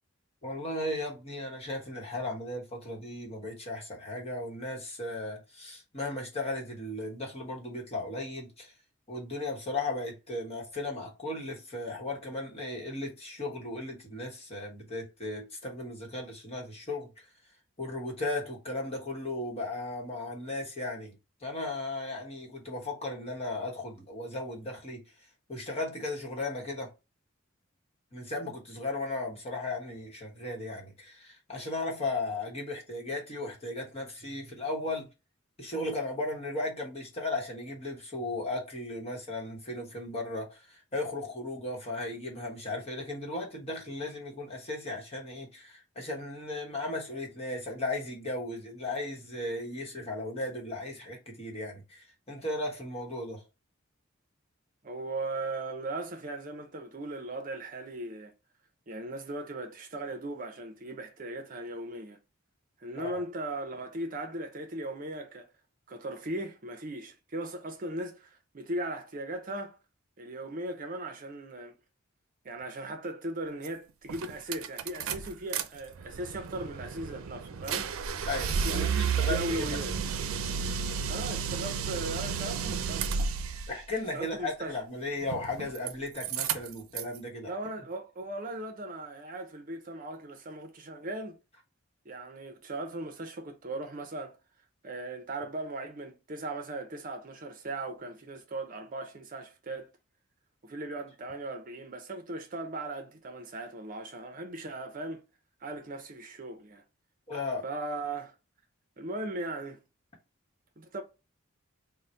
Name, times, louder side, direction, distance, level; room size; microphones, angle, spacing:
voice 1, 0.4-8.7 9.1-17.3 17.8-25.0 25.5-26.9 28.1-35.1 35.6-53.4 62.9-63.2 78.2-79.8 83.7-87.5 107.3-107.6, left 2 dB, 30° left, 1.1 m, -36 dB
voice 2, 54.8-58.3 58.9-62.2 62.8-65.5 65.9-69.8 70.2-71.8 72.4-77.9 78.6-80.0 81.1-83.2 84.1-84.8 87.5-91.4 92.1-94.4 94.8-99.9 100.6-105.2 105.6-106.8 107.6-108.3 109.0-109.8 110.8-111.0, right 2 dB, 40° right, 0.6 m, -38 dB
sound 1, 73.7-73.8 74.1-75.6 76.0-83.7 85.2-85.9 86.2-87.2, right 6 dB, 90° right, 0.4 m, -32 dB
3.9 x 2.1 x 4.3 m
head